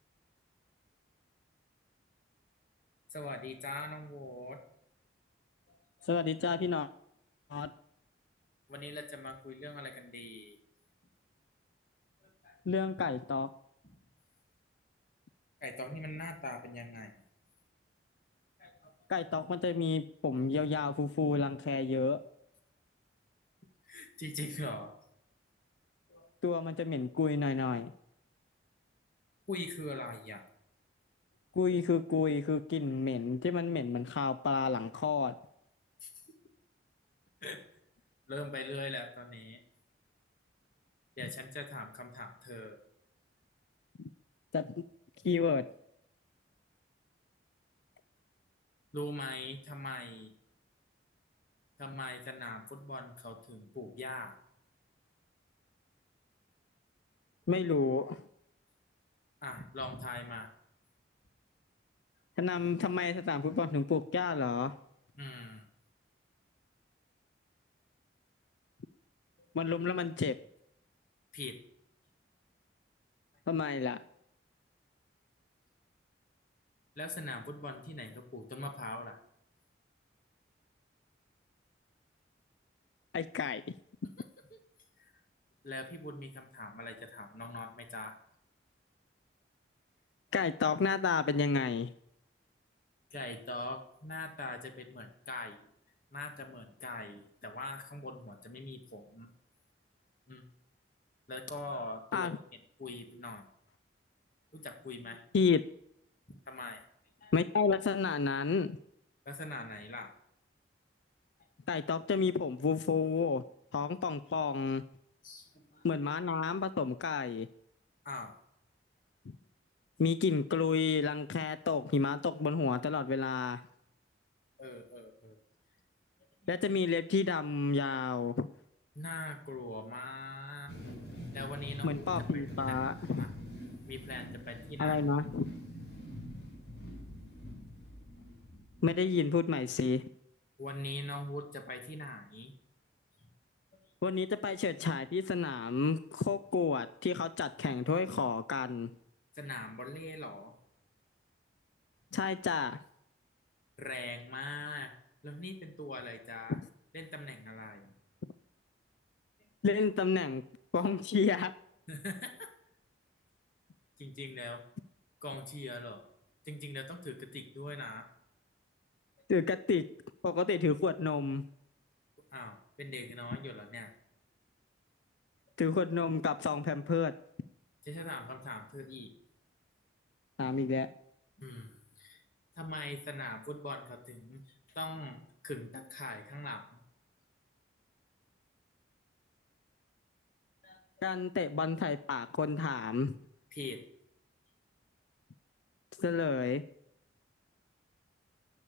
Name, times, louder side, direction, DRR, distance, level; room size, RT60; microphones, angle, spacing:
voice 1, 3.1-4.6 5.7-6.1 8.7-10.6 12.4-12.6 13.9-14.0 15.6-17.1 18.6-18.9 23.8-24.9 26.1-26.3 29.5-30.4 36.0-36.1 37.4-37.6 38.3-39.6 41.2-42.8 45.2-45.3 48.9-50.3 51.8-54.4 59.4-60.5 65.2-65.7 69.4-69.5 71.3-71.6 77.0-79.2 84.5-84.6 85.0-85.1 85.6-88.2 93.1-95.7 96.1-99.3 100.3-100.4 101.3-102.3 102.8-103.4 104.5-105.2 106.3-106.8 107.2-107.3 109.3-110.1 115.2-115.9 118.1-118.3 124.6-125.4 129.0-130.7 131.3-132.1 132.3-132.8 133.1-133.3 133.9-135.0 140.6-142.5 149.4-150.5 153.8-154.9 155.2-156.6 156.9-157.9 161.9-162.5 164.0-164.6 165.2-166.1 166.5-168.1 172.3-173.9 177.9-179.1 181.4-182.2 182.6-186.8 190.6-191.1 193.5-193.8, left 2 dB, 50° left, 5 dB, 1.8 m, -42 dB
voice 2, 6.0-6.9 7.5-7.7 12.7-13.5 19.1-22.2 26.4-27.9 31.6-35.3 44.5-44.7 45.2-45.7 57.5-58.2 62.4-64.7 69.5-70.3 73.5-74.0 83.1-83.6 90.3-91.9 102.1-102.4 105.3-105.6 107.3-108.8 111.7-113.4 113.7-114.8 115.8-117.5 120.0-123.6 126.5-128.5 131.8-133.2 134.8-135.5 138.8-140.0 144.0-148.9 152.1-152.8 156.5-156.6 159.6-160.4 160.7-161.5 169.3-169.8 170.2-171.4 175.6-177.1 180.4-180.9 191.0-193.2 196.0-196.6, left 5 dB, 80° left, 15 dB, 0.4 m, -31 dB
sound 1, 130.7-139.1, left 1 dB, 65° left, 4.4 m, -45 dB
11.0 x 7.2 x 8.3 m, 0.74 s
head